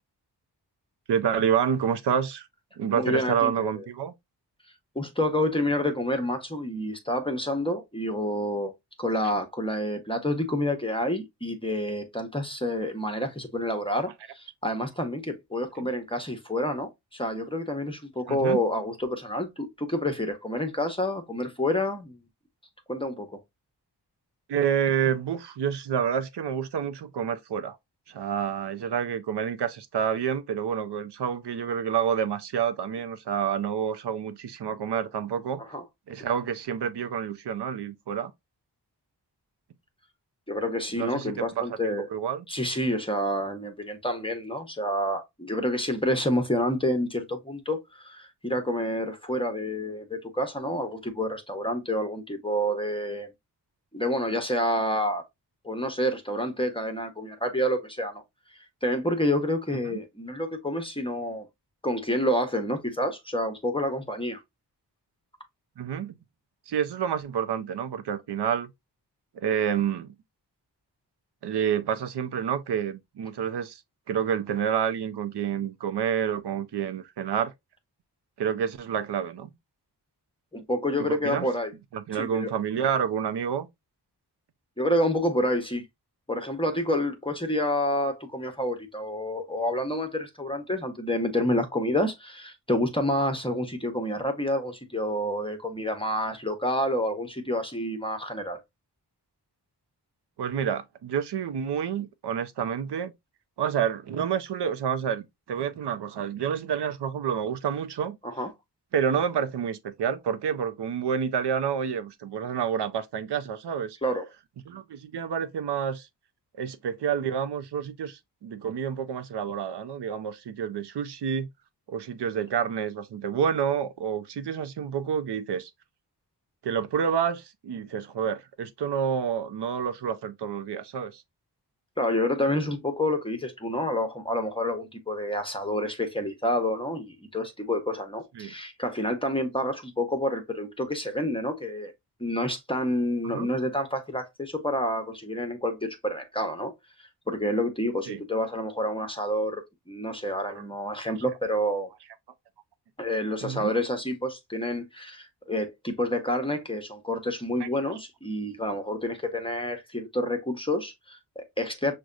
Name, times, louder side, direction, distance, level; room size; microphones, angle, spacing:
voice 1, 1.1-2.5 2.8-4.1 9.2-9.4 15.8-15.9 18.3-18.6 24.5-27.8 28.1-35.6 36.1-38.3 40.9-42.4 59.9-60.0 65.8-66.1 66.7-68.7 69.3-70.1 71.4-73.8 74.1-77.5 78.4-79.5 81.0-81.5 81.9-83.7 100.4-103.1 103.6-108.2 108.9-114.0 114.7-116.1 116.6-121.5 121.9-125.7 126.6-131.2 138.4-138.5 143.3-143.5 148.1-148.2 153.4-153.7 157.6-157.7, right 8 dB, 75° right, 0.6 m, -28 dB
voice 2, 2.9-3.8 4.9-8.7 9.0-22.2 22.9-23.4 35.6-35.8 40.5-42.1 42.5-53.3 53.9-55.2 55.6-58.2 58.5-61.5 61.8-64.4 80.5-81.7 82.1-82.5 84.8-85.8 86.3-98.6 108.2-108.5 114.0-114.3 132.0-141.9 142.2-146.7 147.3-151.9 153.0-161.9, left 1 dB, 15° left, 0.8 m, -28 dB
6.1 x 2.2 x 2.4 m
wide cardioid pair, 80°, 41 cm